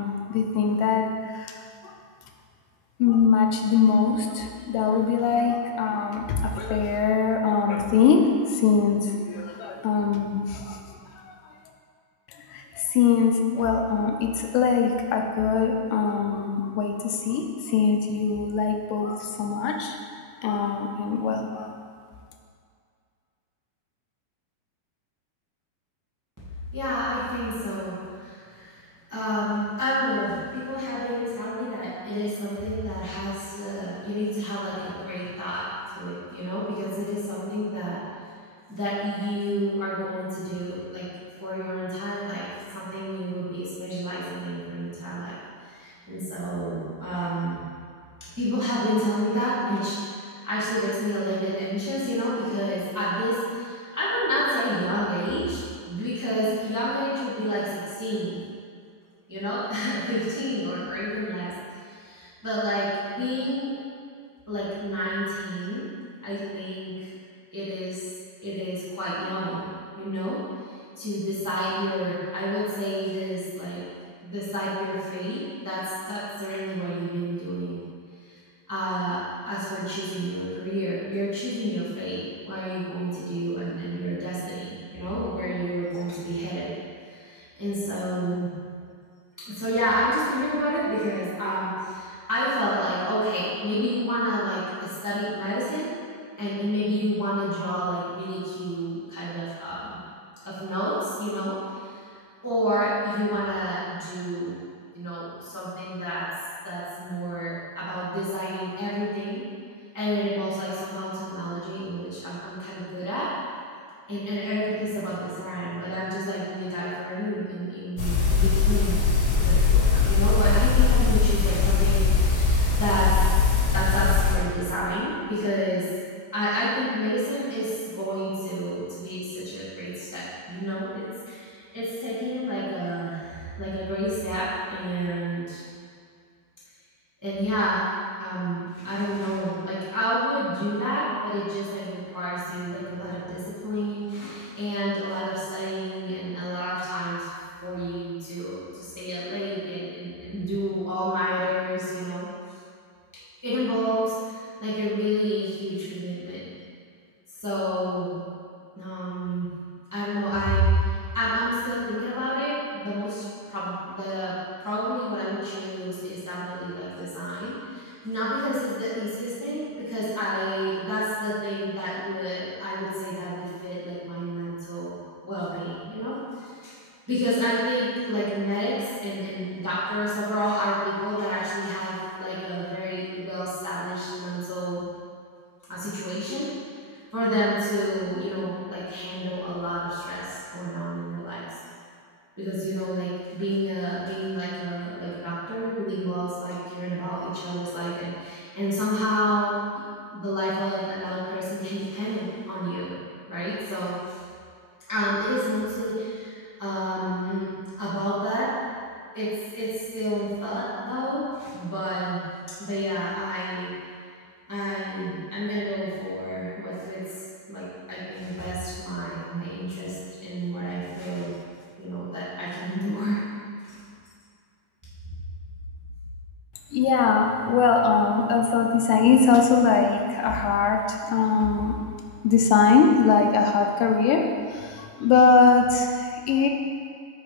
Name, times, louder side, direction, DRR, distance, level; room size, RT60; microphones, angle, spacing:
voice 1, 0.0-1.6 1.8-1.9 3.0-10.8 12.5-20.0 20.4-21.7 226.7-231.9 232.2-236.5, left 6 dB, 75° left, 3 dB, 2.2 m, -22 dB
voice 2, 26.7-35.7 35.9-38.0 38.7-41.1 41.4-45.4 45.7-47.6 48.4-55.6 55.9-58.4 59.3-61.5 61.9-63.7 64.5-65.8 66.2-67.1 67.5-68.0 68.4-69.7 70.0-70.4 71.0-73.8 74.2-77.8 78.2-78.3 78.7-86.7 87.1-88.5 89.5-95.9 96.4-100.0 100.4-102.0 102.4-104.5 104.9-106.3 106.6-109.4 109.9-113.3 114.1-119.0 119.4-123.3 123.7-125.8 126.3-135.6 137.2-137.8 138.2-147.3 147.6-152.3 153.4-156.5 157.4-158.3 158.7-159.5 159.9-164.3 164.6-176.7 177.1-184.8 185.7-186.5 186.9-191.4 192.4-199.5 200.1-202.9 203.3-204.2 204.9-207.5 207.8-208.5 209.1-212.2 212.6-213.7 214.5-217.0 217.5-219.9 220.2-221.3 221.8-223.2 223.6-223.8, equal, 15° right, -10 dB, 0.6 m, -29 dB
sound 1, 118.0-124.3, left 5 dB, 55° left, 1.9 m, -20 dB
9.0 x 4.5 x 4.9 m, 2.2 s
omnidirectional pair, 4.1 m